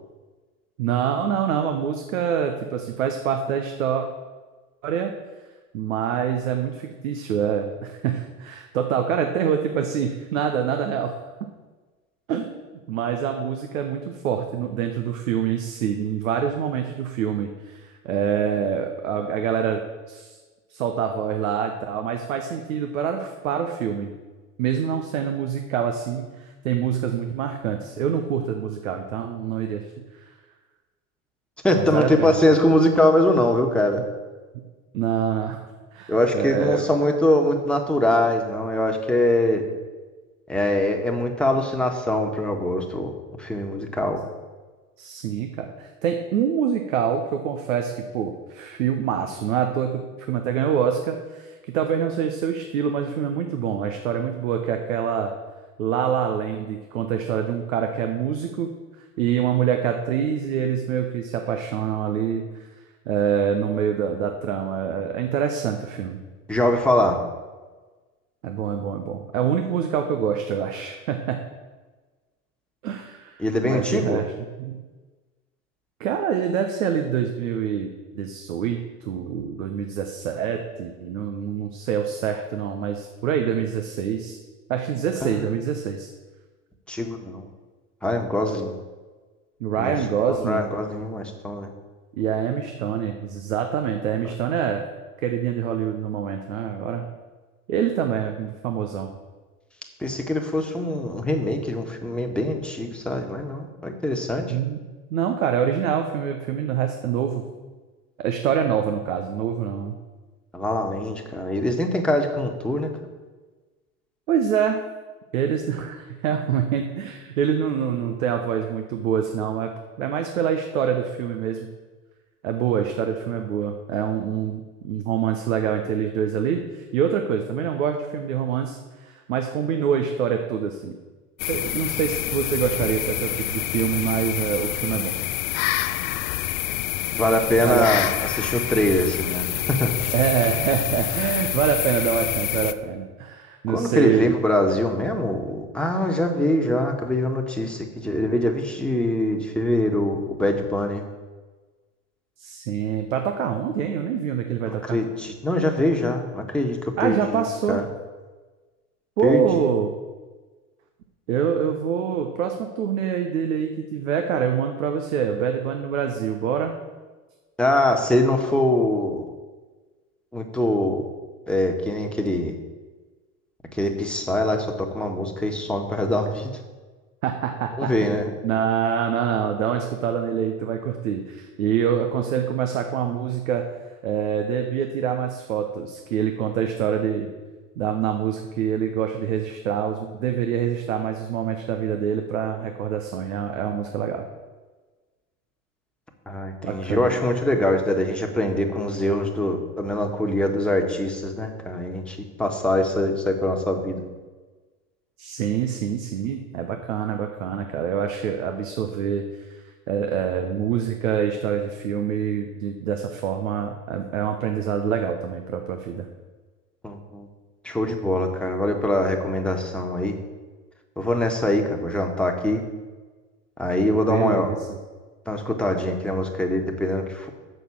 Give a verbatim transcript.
Não, não, não. A música, tipo assim, faz parte da história, mas é muito fictício, é. Total, cara, é terror, tipo assim, nada, nada real. Mas a música é muito forte no- dentro do filme em si, em vários momentos do filme. É, a, a galera s- solta a voz lá e tal, mas faz sentido para, para o filme. Mesmo não sendo musical assim, tem músicas muito marcantes. Eu não curto musical, então não iria assistir, mas Tu não vale a tem pena. paciência com musical mesmo não, viu, cara? Na, Eu acho que eles não são muito, muito naturais, não. Eu acho que é, é, é muita alucinação pro meu gosto, o filme musical. sim, cara. Tem um musical que eu confesso que, pô, filmaço, não é à toa que o filme até ganhou o Oscar, que talvez não seja seu estilo, mas o filme é muito bom, a história é muito boa, que é aquela La La Land, que conta a história de um cara que é músico e uma mulher que é atriz, e eles meio que se apaixonam ali é, no meio da, da trama. É, é interessante o filme. Já ouvi falar. É bom, é bom, é bom. É o único musical que eu gosto, eu acho. E ele é bem Mas de antigo? resto. Cara, ele deve ser ali de dois mil e dezoito, dois mil e dezessete, não, não sei ao certo não, mas por aí, dois mil e dezesseis. Acho que dezesseis, Cara, dois mil e dezesseis. antigo não. Ryan Gosling, Emma Ryan Stone, Ryan Gosling Gosling e Emma Stone. e a Emma Stone, exatamente. A Emma Stone é queridinha de Hollywood no momento, né? Agora, ele também é muito famosão. Pensei que ele fosse um, um remake de um filme meio bem antigo, sabe? Mas não. Olha que interessante. Hum, Não, cara, é original, o filme, o filme do resto é novo. É história nova, no caso, novo não. La La Land, cara. Eles nem têm cara de cantor, né, cara? Pois é, eles realmente, eles não, não, não têm a voz muito boa assim, não, é, é mais pela história do filme mesmo. É boa, a história do filme é boa. É um, um, um romance legal entre eles dois ali. E outra coisa, também não gosto de filme de romance, mas combinou a história toda assim. Não sei se você gostaria desse tipo de filme, mas é, o filme é bom. Vale a pena Vale, assistir o trailer, assim, né? é, vale a pena dar uma chance, vale a pena. Não Quando que ele veio pro sei. Brasil mesmo? Ah, já veio, já. Acabei de ver a notícia aqui. Ele veio dia vinte de, de fevereiro, o Bad Bunny. Sim, pra tocar onde, hein? Eu nem vi onde é que ele vai Não tocar. acredito. Não, já veio, já. Não acredito que eu Ah, já perdi isso, cara. passou. Perdi. Pô, eu, eu vou. Próxima turnê aí dele aí que tiver, cara, eu mando pra você. É o Bad Bunny no Brasil, bora? Ah, se ele não for muito é, que nem aquele, aquele Psy lá que só toca uma música e some pro resto da vida. Vamos ver, né? Não, não, não. Dá uma escutada nele aí que tu vai curtir. E eu aconselho começar com a música é, Devia Tirar Mais Fotos, que ele conta a história de, da, na música que ele gosta de registrar, os- deveria registrar mais os momentos da vida dele para recordações. É, uma- é uma música legal. Ah, entendi. Eu acho Bacana. muito legal isso daí da gente aprender com os erros do, da melancolia dos artistas, né, cara? E a gente passar isso, aí- isso aí pra nossa vida. Sim, sim, sim. É bacana, é bacana, cara. Eu acho que absorver é, é, música, história de filme de- dessa forma é, é um aprendizado legal também para a vida. Uhum. Show de bola, cara. Valeu pela recomendação aí. Eu vou nessa aí, cara. Vou jantar aqui. Aí eu vou dar uma, Beleza. dar uma escutadinha aqui na música dele, dependendo do que for.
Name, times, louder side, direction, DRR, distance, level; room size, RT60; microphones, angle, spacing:
voice 1, 0.8-4.1 4.8-5.1 5.7-11.1 11.4-11.5 12.3-12.6 12.9-19.8 20.1-20.4 20.7-24.1 24.6-29.9 30.2-30.3 31.7-32.4 34.9-35.6 35.9-36.9 45.0-50.0 50.3-55.3 55.8-58.7 59.2-62.4 63.1-66.2 68.4-71.4 72.8-74.3 74.6-74.8 76.0-77.9 78.1-84.4 84.7-86.1 89.6-90.6 92.2-94.8 95.2-97.0 97.7-99.1 104.5-104.8 105.1-107.4 108.2-109.9 114.3-114.8 115.3-119.7 120.0-121.7 122.4-131.0 131.4-135.1 137.6-137.9 140.1-144.4 152.4-155.0 157.0-157.8 159.2-159.9 161.3-166.7 177.2-178.2 178.4-183.6 184.0-187.3 187.8-194.2 196.6-197.2 205.2-216.1 224.1-224.8, right 8 dB, 70° right, 5 dB, 0.9 m, -25 dB
voice 2, 31.6-34.0 36.1-39.6 40.5-43.1 43.4-44.2 66.5-67.2 73.4-74.2 85.2-85.5 86.9-87.5 88.0-88.8 89.8-90.0 90.3-91.7 100.0-104.6 110.5-112.9 137.1-140.0 143.7-151.0 154.7-157.8 159.2-159.6 167.6-169.2 170.3-171.0 171.5-172.5 173.8-176.5 177.8-178.3 196.3-204.0 216.8-217.3 217.6-220.2 221.0-222.6 223.6-224.5 225.3-227.3, left 1 dB, 5° left, 2 dB, 1.4 m, -23 dB
sound 1, 131.4-142.7, left 14 dB, 60° left, 0.6 m, -27 dB
6.7 x 6.5 x 7.2 m, 1.3 s
hypercardioid pair, 75°, 41 cm